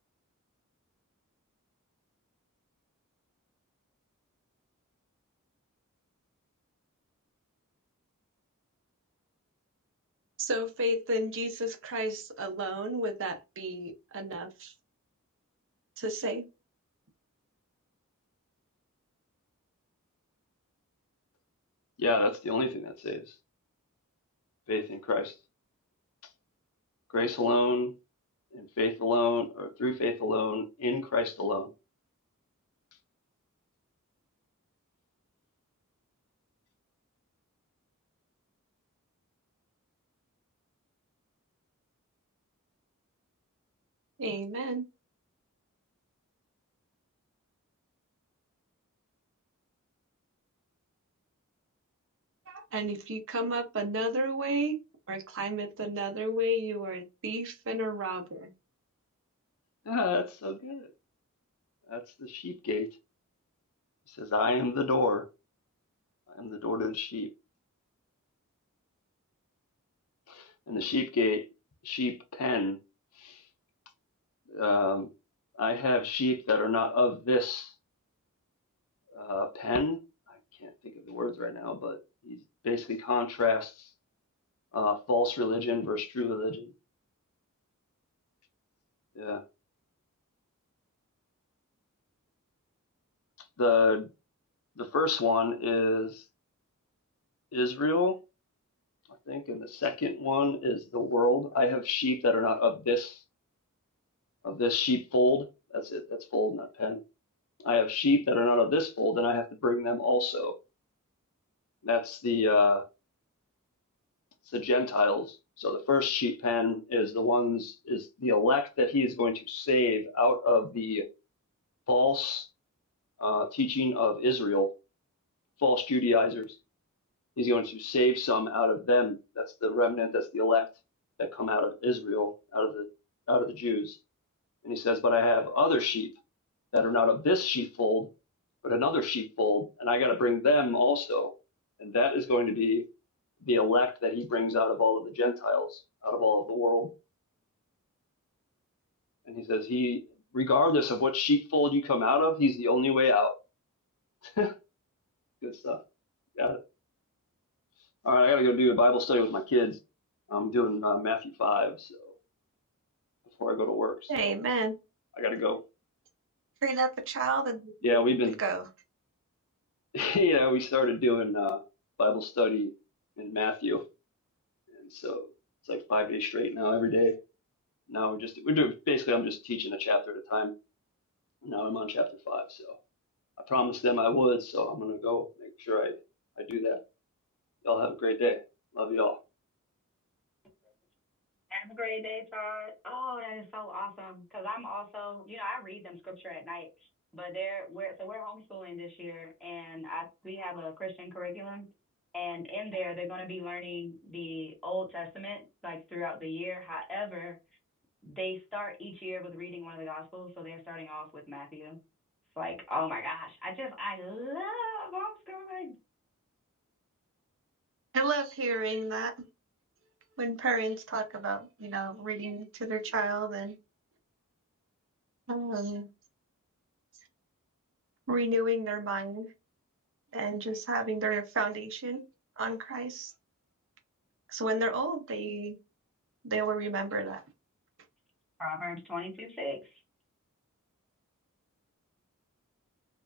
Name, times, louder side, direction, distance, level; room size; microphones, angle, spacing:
voice 1, 10.4-14.7 16.0-16.5 44.2-44.9 52.5-54.8 55.1-58.5 164.1-164.7 166.6-167.7 168.4-168.7 217.9-219.3 220.2-223.5 225.3-225.9 228.1-229.3 230.1-232.0 232.4-233.1 234.3-235.6 236.2-237.2, right 2 dB, 60° right, 1.0 m, -31 dB
voice 2, 22.0-23.2 24.7-25.3 27.1-27.9 28.5-31.7 59.9-60.9 61.9-62.9 64.2-65.3 66.4-67.3 70.3-71.4 71.8-72.8 73.2-73.3 74.5-75.1 75.6-77.7 79.1-80.0 80.6-80.7 81.1-82.0 82.2-82.4 82.6-83.7 84.7-86.7 89.2-89.4 93.6-94.1 94.8-96.2 97.5-98.2 99.3-103.2 104.4-105.5 105.7-107.0 107.6-110.5 111.8-112.8 114.5-121.1 121.9-122.5 123.2-124.7 125.6-126.5 127.4-130.7 131.2-132.9 133.3-134.0 134.6-136.1 136.7-138.1 138.6-141.3 141.8-142.9 143.4-146.9 149.3-150.0 150.3-153.3 154.4-154.5 155.4-155.8 156.4-156.6 158.0-159.8 160.3-162.1 163.4-164.3 165.2-165.6 167.8-168.3 169.9-171.6 172.0-172.7 173.2-173.8 174.7-175.3 175.7-177.2 177.9-180.5 181.4-182.8 183.5-185.9 186.4-186.8 187.6-188.4 188.7-189.2, left 2 dB, 75° left, 0.7 m, -27 dB
voice 3, 191.5-196.7 197.1-201.6 202.1-207.4 208.0-211.8 212.4-215.7 238.4-239.7, left 2 dB, ahead, 1.6 m, -38 dB
4.8 x 2.7 x 2.6 m
head